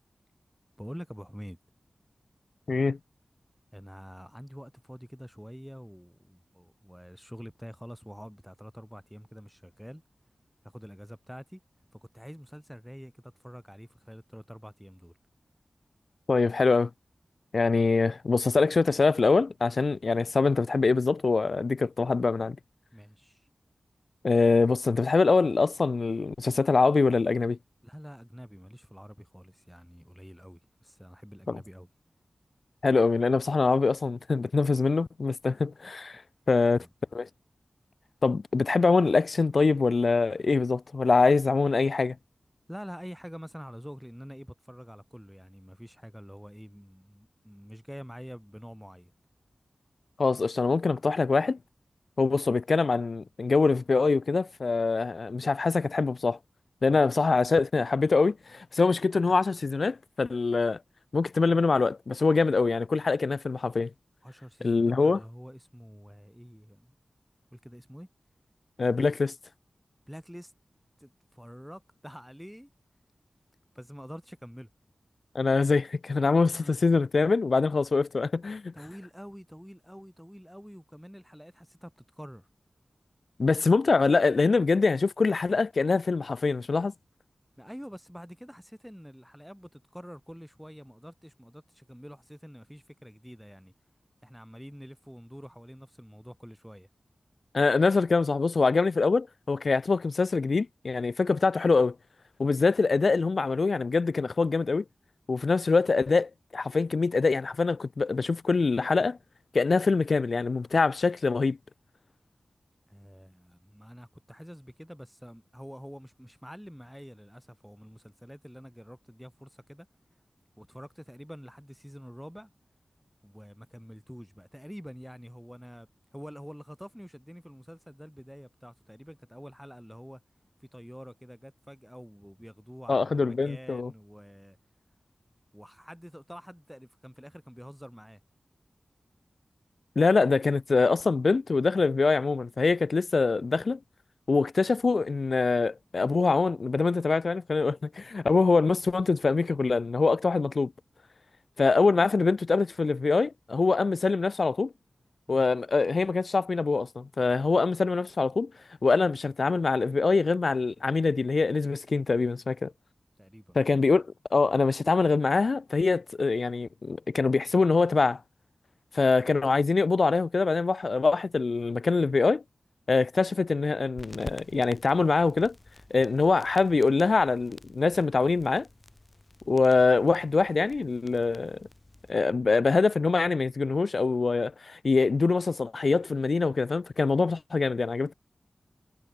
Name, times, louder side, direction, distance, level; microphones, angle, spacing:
voice 1, 0.8-1.6 3.7-10.0 10.6-11.6 11.9-15.2 22.9-23.5 27.8-31.9 36.5-36.9 42.7-49.1 64.2-67.0 67.5-68.1 70.1-70.5 71.0-72.7 73.7-74.7 76.6-76.8 78.7-82.5 87.6-93.7 94.2-96.9 112.9-119.9 120.6-122.5 123.2-130.2 130.6-134.6 135.5-138.2 163.2-163.7, equal, ahead, 3.0 m, -46 dB
voice 2, 16.3-16.9 17.5-22.6 24.2-27.6 31.5-31.6 32.8-36.2 36.5-36.8 37.1-37.3 38.2-42.2 50.2-51.6 52.2-56.4 56.8-60.8 61.1-63.9 64.6-65.2 68.8-69.3 75.3-78.7 83.4-86.9 97.5-102.0 102.4-104.8 105.3-109.2 109.5-111.6 132.9-133.9 140.0-143.8 144.3-150.7 151.6-154.7 155.3-158.5 158.8-162.7 163.6-168.2 168.9-172.4 172.9-175.5 175.9-178.7 179.5-181.7 182.1-188.1, left 4 dB, 65° left, 0.5 m, -24 dB
Turntable intro, 174.0-182.1, left 2 dB, 30° left, 2.1 m, -49 dB
wide cardioid pair, 70°, 0 cm